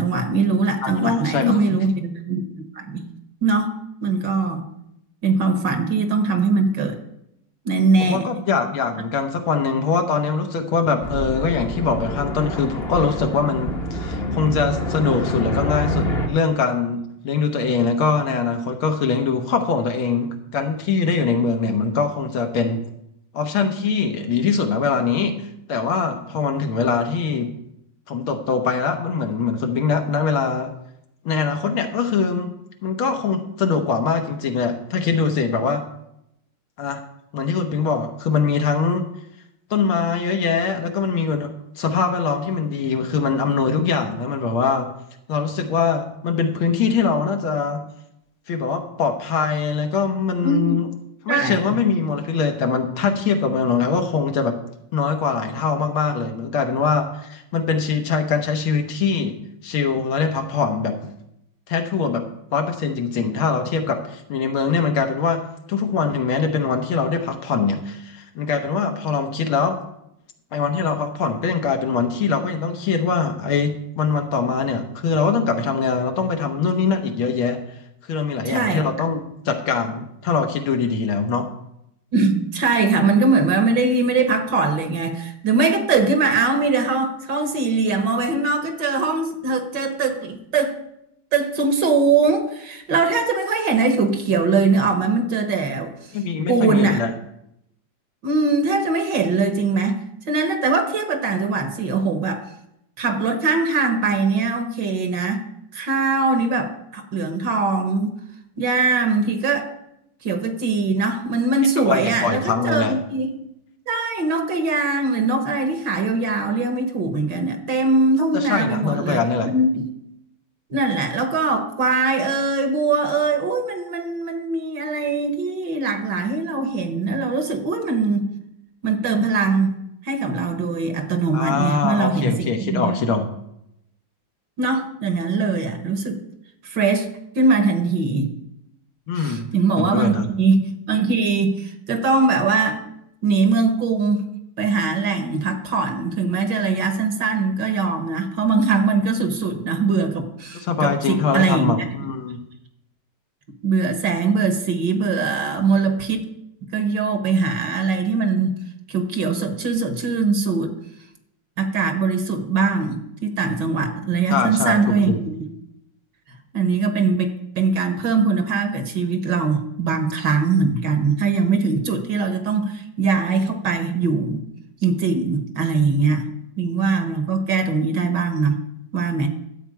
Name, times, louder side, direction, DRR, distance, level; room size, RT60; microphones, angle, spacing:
voice 1, 0.0-3.0 3.4-3.7 4.0-4.7 5.2-7.0 7.7-8.3 50.4-50.8 51.3-51.6 78.5-78.9 82.1-90.8 91.3-95.9 96.5-97.0 98.2-100.0 100.3-102.5 103.0-105.4 105.7-108.1 108.6-109.7 110.2-113.3 113.9-119.9 120.7-128.3 128.8-129.8 130.0-132.3 132.6-132.9 134.6-136.2 136.6-137.1 137.4-138.3 139.2-142.8 143.2-144.3 144.6-151.9 153.6-156.3 156.7-158.6 158.9-160.7 161.6-165.4 166.5-174.4 174.8-176.3 176.6-178.6 178.9-179.3, right 4 dB, 60° right, 7 dB, 1.8 m, -21 dB
voice 2, 0.8-1.6 8.0-22.8 23.3-27.5 28.1-30.7 31.3-32.5 32.8-35.9 36.8-37.0 37.3-39.1 39.7-44.9 45.3-47.8 48.5-50.9 51.2-54.6 54.9-61.0 61.7-69.8 70.5-77.6 78.1-81.5 96.1-97.1 111.9-113.0 118.3-119.5 131.3-133.3 139.1-139.5 139.8-140.3 150.5-152.4 164.3-165.2, left 5 dB, 80° left, 5 dB, 2.0 m, -22 dB
sound 1, 11.0-16.3, left 1 dB, 35° left, 1.0 m, -26 dB
12.5 x 4.6 x 8.4 m, 0.79 s
omnidirectional pair, 2.3 m